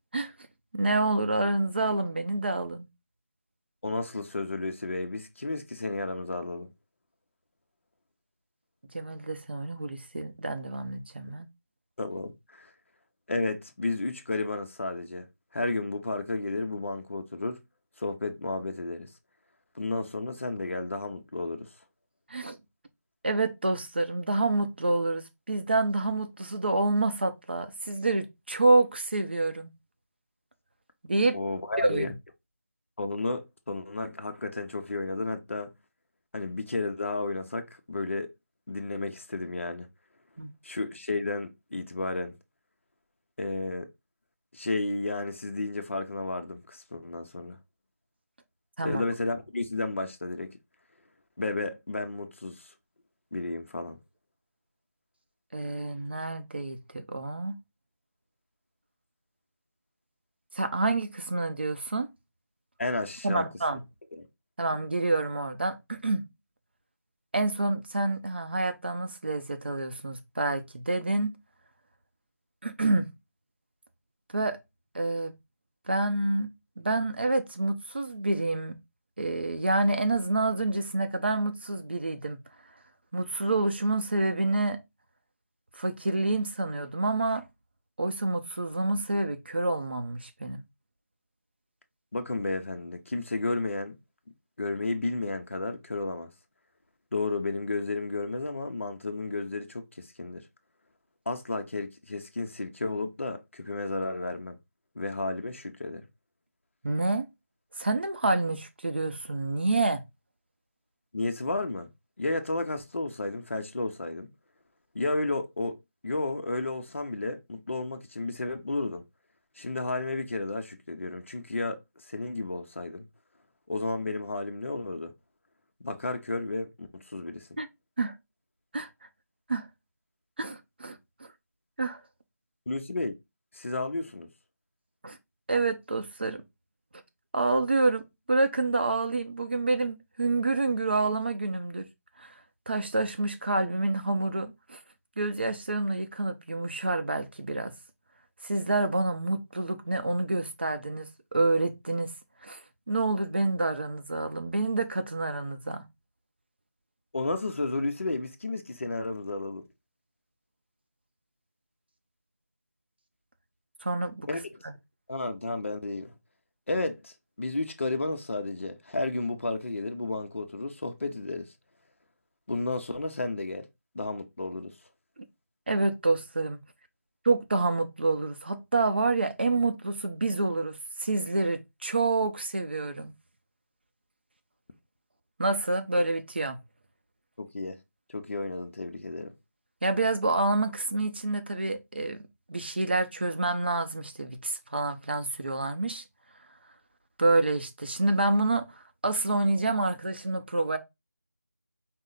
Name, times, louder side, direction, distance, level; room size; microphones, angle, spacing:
voice 1, 0.7-2.9 8.9-11.5 22.3-22.6 23.2-29.7 31.0-31.4 31.8-32.1 40.4-40.5 48.8-49.0 55.5-57.6 60.6-62.1 63.2-63.8 64.6-66.2 67.3-71.3 72.6-73.1 74.3-74.6 74.9-75.3 75.9-76.5 76.8-78.8 79.2-82.4 83.1-84.8 85.8-87.4 88.0-90.6 106.8-107.3 107.8-110.0 127.6-127.7 128.0-128.1 128.7-128.9 129.5-129.7 130.4-131.0 131.8-132.0 135.0-135.2 135.5-136.4 137.3-141.8 142.2-142.3 142.7-144.8 145.2-147.7 148.4-151.1 151.3-152.1 152.4-152.6 152.9-155.8 163.8-164.3 175.2-175.3 175.7-176.6 177.2-180.7 181.0-183.1 185.4-186.6 189.8-192.2 192.5-196.0 197.2-198.7 199.0-200.8, right 2 dB, 40° right, 0.6 m, -27 dB
voice 2, 3.8-6.7 12.0-12.7 13.3-15.3 15.5-17.6 18.0-19.1 19.7-21.7 31.3-32.1 33.0-35.7 36.3-38.3 38.7-39.9 40.6-42.3 43.4-43.9 44.5-47.6 48.8-50.6 51.4-52.7 53.3-54.0 62.8-63.5 64.1-64.3 92.1-94.0 94.6-96.3 97.1-100.4 101.3-104.6 105.0-106.1 111.1-111.9 112.2-114.3 114.9-115.8 116.0-119.0 119.6-121.8 122.1-123.1 123.7-125.1 125.8-127.6 132.7-133.1 133.5-134.3 157.1-159.7 164.3-164.6 165.1-166.1 166.7-171.5 172.5-173.7 173.9-174.7 187.4-187.8 188.1-189.3, left 2 dB, 45° left, 0.7 m, -32 dB
5.2 x 2.1 x 3.9 m
figure-of-eight pair, 170°, 9 cm